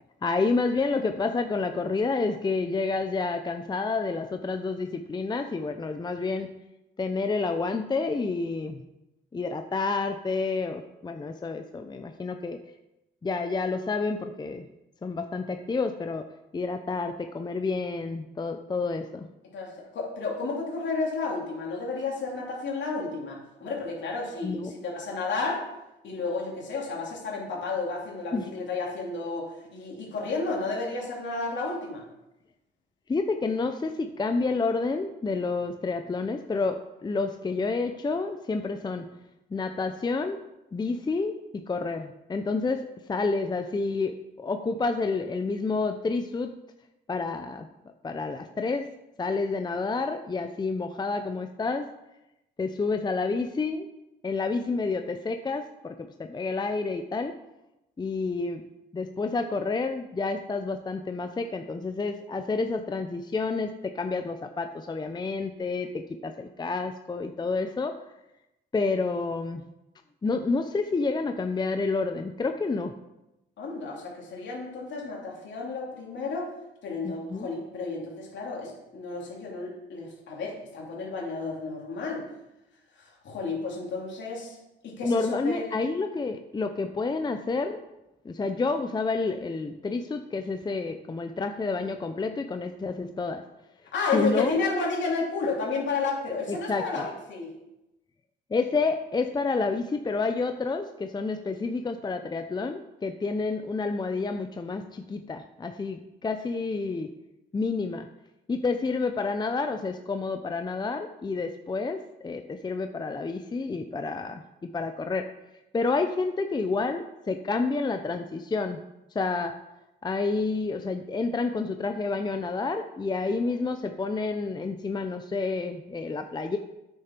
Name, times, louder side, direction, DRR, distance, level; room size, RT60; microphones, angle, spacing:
voice 1, 0.2-6.5 7.0-8.8 9.3-12.6 13.2-14.7 15.0-16.2 16.5-19.3 24.4-24.7 28.3-28.5 33.1-39.1 39.5-40.4 40.7-46.5 47.1-47.7 48.0-48.9 49.2-51.9 52.6-53.9 54.2-57.3 58.0-58.6 58.9-68.0 68.7-69.6 70.2-72.9 77.0-77.5 85.0-87.8 88.2-93.4 94.1-94.6 96.5-97.1 98.5-107.1 107.5-108.1 108.5-115.3 115.7-118.8 119.1-119.5 120.0-126.6, left 3 dB, 20° left, 7 dB, 0.6 m, -29 dB
voice 2, 19.5-25.6 26.0-32.0 73.6-76.5 76.8-82.2 83.0-84.6 84.8-85.8 93.9-97.5, left 3 dB, 65° left, -2 dB, 2.9 m, -32 dB
9.0 x 6.5 x 4.5 m, 0.93 s
cardioid pair, 90°, 20 cm